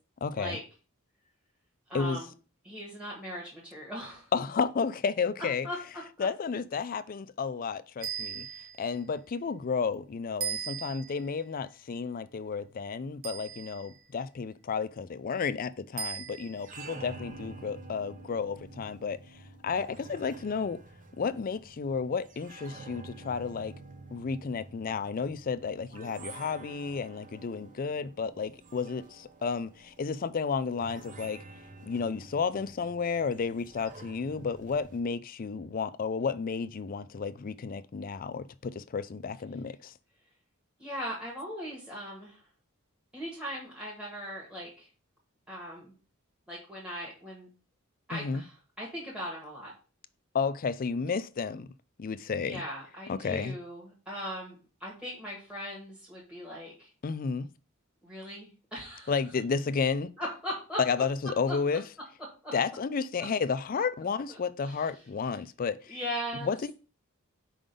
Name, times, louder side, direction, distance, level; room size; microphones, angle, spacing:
voice 1, 0.2-0.6 1.9-2.2 4.3-5.7 6.2-8.5 8.8-19.2 19.6-20.8 21.2-23.7 24.1-31.4 31.8-39.9 48.1-48.4 50.3-51.7 52.0-52.6 53.1-53.5 57.0-57.5 59.1-60.1 60.8-61.8 62.5-65.9 66.4-66.7, left 5 dB, 40° left, 0.4 m, -32 dB
voice 2, 1.9-2.3 2.6-4.3 5.6-6.3 8.2-8.6 40.8-42.4 43.1-44.9 45.5-45.9 46.5-47.5 48.1-49.7 52.4-56.9 58.0-59.1 60.2-60.8 61.5-61.6 62.4-62.5 64.3-64.9 65.9-66.5, equal, 5° right, 1.5 m, -39 dB
sound 1, 8.0-8.9 10.4-11.3 13.2-14.0 16.0-16.7, right 8 dB, 70° right, 0.9 m, -37 dB
sound 2, 16.4-35.0, right 3 dB, 40° right, 0.6 m, -49 dB
5.0 x 3.8 x 5.1 m
head